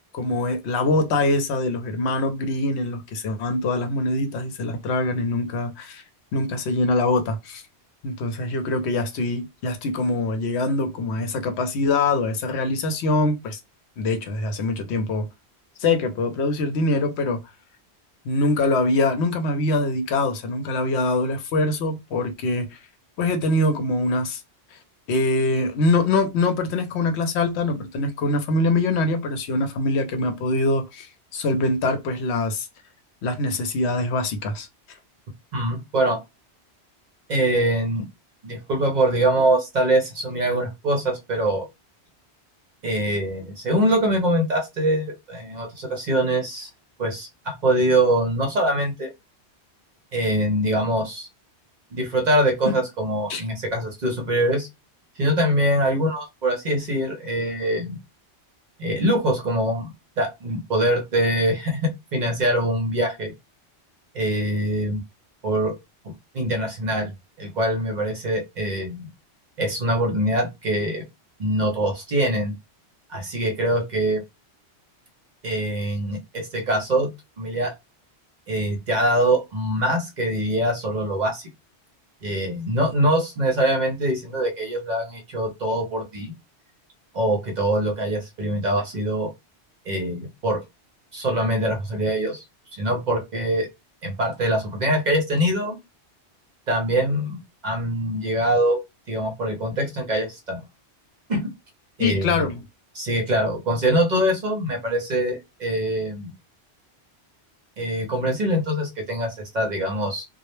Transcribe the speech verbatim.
como e- la bota esa de los hermanos Green en los que se van todas las moneditas y se las tragan y nunca, nunca se llena la bota. Entonces yo creo que ya estoy, ya estoy como llegando como a esa capacidad o a esa realización, pues de hecho desde hace mucho tiempo sé que puedo producir dinero, pero nunca lo había, nunca me había dedicado, o sea, nunca le había dado el esfuerzo porque pues he tenido como unas, eh, no, no, no pertenezco a una clase alta, no pertenezco a una familia millonaria, pero sí a una familia que me ha podido solventar pues las, las necesidades básicas. Mm, bueno, eh, disculpa por, digamos, tal vez asumir algunas cosas, pero eh, según lo que me comentaste en otras ocasiones, pues has podido no solamente, eh, digamos, disfrutar de cosas como en este caso estudios superiores, sino también algunos, por así decir, eh, eh, lujos como ta- poderte financiar un viaje eh, por, internacional, el cual me parece eh, es una oportunidad que no todos tienen. Así que creo que en este caso tu familia eh, te ha dado más que diría solo lo básico. Eh, no, no es necesariamente diciendo de que ellos lo han hecho todo por ti o que todo lo que hayas experimentado ha sido eh, por solamente la responsabilidad de ellos, sino porque en parte de las oportunidades que hayas tenido también han llegado, digamos, por el contexto en que hayas estado. Sí, Eh, claro. sí, que claro, considerando todo eso, me parece eh, eh, comprensible entonces que tengas esta, digamos,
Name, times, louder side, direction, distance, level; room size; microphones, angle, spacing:
voice 1, 0.1-6.0 6.3-7.6 8.0-13.6 14.0-15.3 15.8-17.4 18.2-22.8 23.2-24.4 24.7-24.8 25.1-32.7 33.2-34.7 53.3-53.4 102.0-102.6, left 2 dB, 80° left, 0.9 m, -23 dB
voice 2, 35.5-36.2 37.3-38.1 38.4-41.7 42.8-46.7 47.0-49.1 50.1-51.3 51.9-54.7 55.2-58.0 58.8-59.9 60.2-63.3 64.1-65.0 65.4-65.7 66.3-67.1 67.4-69.1 69.6-71.0 71.4-72.5 73.1-74.2 75.4-77.1 77.4-77.7 78.5-81.5 82.2-86.3 87.1-89.3 89.9-90.6 91.1-92.4 92.7-93.7 94.0-95.8 96.7-98.8 99.1-100.6 101.3-101.5 102.0-102.4 102.9-106.3 107.8-110.2, right 1 dB, 50° right, 0.6 m, -23 dB
2.1 x 2.0 x 3.0 m
omnidirectional pair, 1.1 m